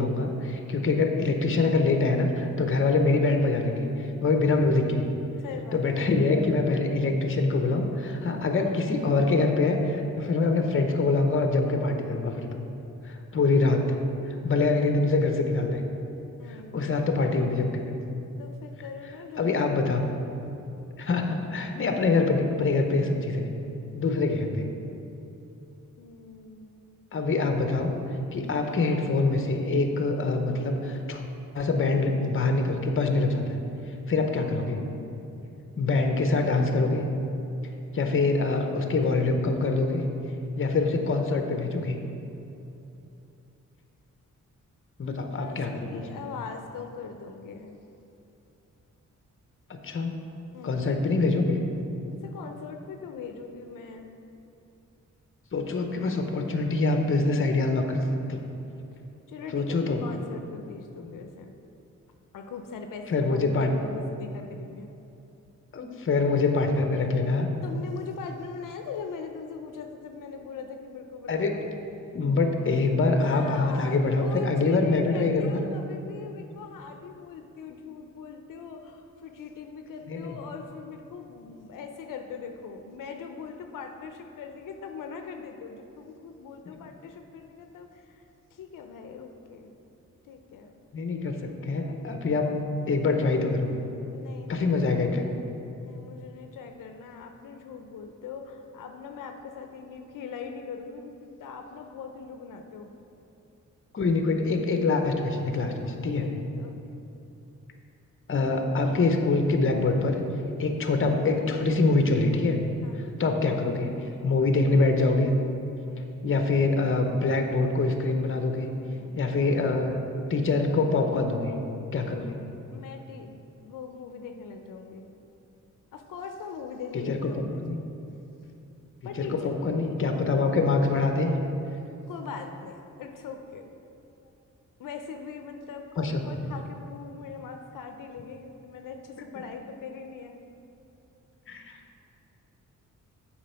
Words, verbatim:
होगा, क्योंकि अगर इलेक्ट्रिशियन अगर लेट आया ना तो घर वाले मेरी बैंड बजा देंगे, वो भी बिना म्यूज़िक के। सही तो बात बेटर ये है कि मैं पहले इलेक्ट्रिशियन को बुलाऊँ। हाँ, अगर किसी और के घर पे है तो फिर मैं अपने फ्रेंड्स को बुलाऊंगा और जम के पार्टी करूंगा फिर तो पूरी रात, भले अगले दिन उसे घर से निकाल दें, हम्म, उस रात तो पार्टी होगी जम के। तो फिर करेंगे अभी आप मजा। बताओ। नहीं, अपने घर पे नहीं, अपने घर पे ये सब चीज़ें नहीं, दूसरे के घर पे। हम्म, अभी आप बताओ कि आपके हेडफोन में से एक अ, मतलब छोटा सा बैंड बाहर निकल के बजने लग जाता है, फिर आप क्या करोगे? बैंड के साथ डांस करोगे, या फिर अ, उसके वॉल्यूम कम कर दोगे, या फिर उसे कॉन्सर्ट पे भेजोगे? बताओ आप क्या उसकी करोगे? आवाज़ कम कर दोगे। अच्छा, कॉन्सर्ट पे नहीं भेजोगे? ऐसे कॉन्सर्ट पे क्यों भेजूंगी मैं? सोचो, आपके पास अपॉर्चुनिटी है, आप बिजनेस आइडिया अनलॉक कर सकते चलो हो। ठीक है, सोचो तो। मुझे कॉन्सर्ट पे भेज दो फिर से, और खूब सारे पैसे फिर मुझे कमाऊंगी मैं पार्ट मस्ती करेंगे। फिर मुझे पार्टनर में रख लेना। तुमने मुझे पार्टनर बनाया था जब मैंने तुमसे पूछा था, जब मैंने बोला था कि मेरे को अरे, बनाओ। बट एक बार आप हाथ आगे बढ़ाओ, फिर बहुत अगली बार मैं चीटिंग भी ट्राई करते हो करूंगा ना। कभी भी, मेरे को हाँ भी बोलते हो, झूठ बोलते हो, फिर चीटिंग भी करते नहीं हो, नहीं, और फिर मेरे को ऐसे करते हो। देखो, मैं जब बोलती हूँ पार्टनरशिप करने के तब मना कर देते हो, जब तुम खुद बोलते हो पार्टनरशिप करने का तब ठीक है भाई, ओके ठीक है। नहीं नहीं कर सकते हैं, अभी आप एक बार ट्राई तो करो, नहीं काफ़ी मजा आएगा इनफैक्ट। नहीं, मुझे नहीं ट्राई करना है, आप ना झूठ बोलते हो। अब ना मैं आपके साथ ये गेम खेला ही नहीं करूँगी, क्योंकि आप ना बहुत उल्लू बनाते हो। कोई नहीं, कोई नहीं, एक एक लास्ट क्वेश्चन, एक लास्ट क्वेश्चन, ठीक है। ओके। अ, आपके स्कूल के ब्लैक बोर्ड पर एक छोटा एक छोटी सी मूवी चल रही है, ठीक हाँ। है, तो आप क्या करोगे? मूवी देखने बैठ जाओगे, या फिर ब्लैक बोर्ड को स्क्रीन बना दोगे, या फिर टीचर को पॉपकॉर्न दोगे? क्या करोगे? मैं टी वो मूवी देखने लग जाऊंगी। ऑफ कोर्स मैं मूवी देखने टीचर लग को जाऊंगी। पॉपकॉर्न नहीं? पर टीचर को टीचर, पॉपकॉर्न नहीं, क्या पता वो आपके मार्क्स बढ़ा दें। कोई बात नहीं, इट्स ओके। वैसे भी मतलब अच्छा, पॉपकॉर्न खा के भी वो मेरे मार्क्स काट ही लेंगे, क्योंकि मैंने अच्छे से पढ़ाई तो करी नहीं है।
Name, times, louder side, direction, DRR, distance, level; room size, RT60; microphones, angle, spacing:
voice 1, 0.0-5.1 5.7-12.4 13.0-14.0 14.3-15.8 16.7-17.9 19.4-20.0 21.0-23.6 23.9-24.7 27.1-27.9 28.3-31.2 31.5-33.6 34.1-34.8 35.8-37.1 37.9-40.0 40.6-42.0 45.0-46.0 49.8-50.2 50.6-51.6 55.5-58.0 58.3-58.4 59.5-60.0 63.1-63.7 65.7-67.5 71.3-71.5 72.1-75.7 80.1-80.4 86.7-86.8 90.9-92.6 92.9-93.7 94.5-95.3 103.9-106.3 108.3-110.2 110.6-112.6 113.2-113.9 114.2-115.3 116.2-118.7 119.1-120.0 120.3-121.5 121.9-122.3 126.9-127.8 129.2-131.3 136.0-136.2 141.5-141.8, left 3 dB, 40° left, 5 dB, 0.8 m, -25 dB
voice 2, 5.3-6.1 16.4-17.0 18.4-20.0 26.0-26.9 45.4-47.8 50.5-50.9 52.1-54.2 59.3-61.5 62.3-64.9 67.6-71.6 72.7-72.8 73.2-88.2 88.5-89.8 90.2-90.7 94.1-94.8 95.8-102.9 106.2-107.0 110.7-110.9 112.8-113.0 115.9-116.1 119.0-119.1 122.7-125.1 125.9-127.6 129.0-129.6 132.1-133.6 134.8-140.4, left 5 dB, 85° left, 5 dB, 0.6 m, -41 dB
7.5 x 4.4 x 5.6 m, 2.8 s
cardioid pair, 90°, 31 cm